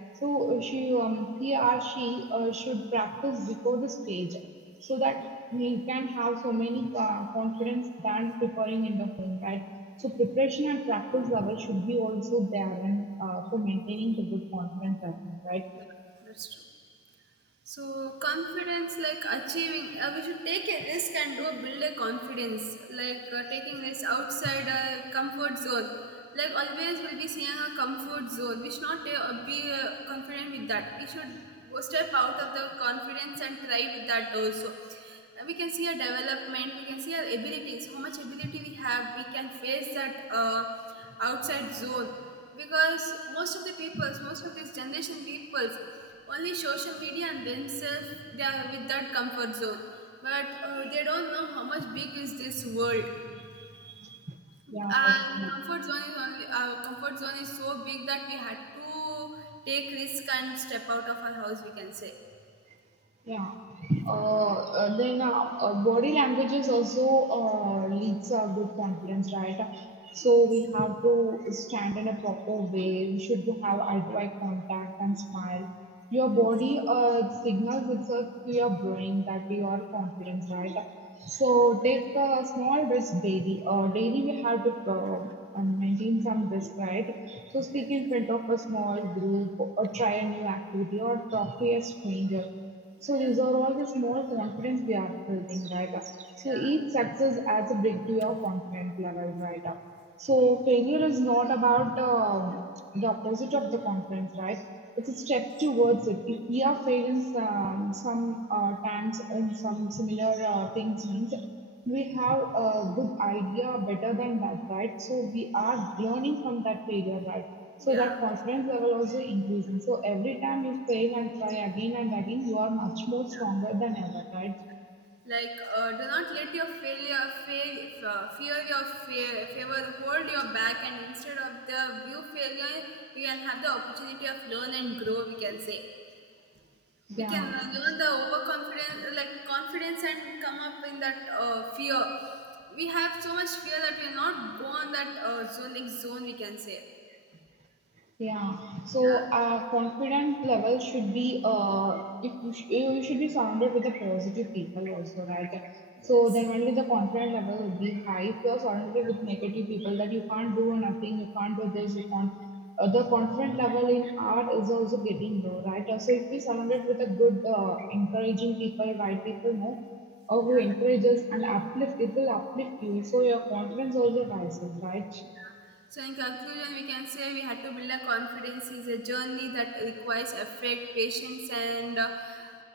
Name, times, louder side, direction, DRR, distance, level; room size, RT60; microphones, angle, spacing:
voice 1, 0.2-4.4 4.8-9.7 10.0-15.6 43.9-44.0 54.3-54.4 54.7-55.5 63.3-75.7 76.1-80.8 81.2-92.5 93.0-99.8 100.2-102.6 102.9-104.6 105.0-111.4 111.9-117.4 117.9-124.6 137.1-137.5 148.2-155.6 156.0-162.4 162.8-169.8 170.3-175.2, right 2 dB, 35° right, 8 dB, 1.2 m, -28 dB
voice 2, 16.2-16.6 17.7-25.9 26.3-31.4 31.6-40.7 41.0-42.1 42.5-45.7 46.3-49.8 50.2-54.2 54.9-62.1 87.7-87.9 93.2-93.3 96.5-96.7 117.8-118.2 123.3-123.4 125.2-132.8 133.1-135.8 137.1-142.1 142.7-146.8 149.0-149.2 156.0-156.1 170.5-170.6 175.4-175.5 175.9-182.6, right 3 dB, 60° right, 5 dB, 1.9 m, -32 dB
27.0 x 15.5 x 8.3 m, 2.2 s
head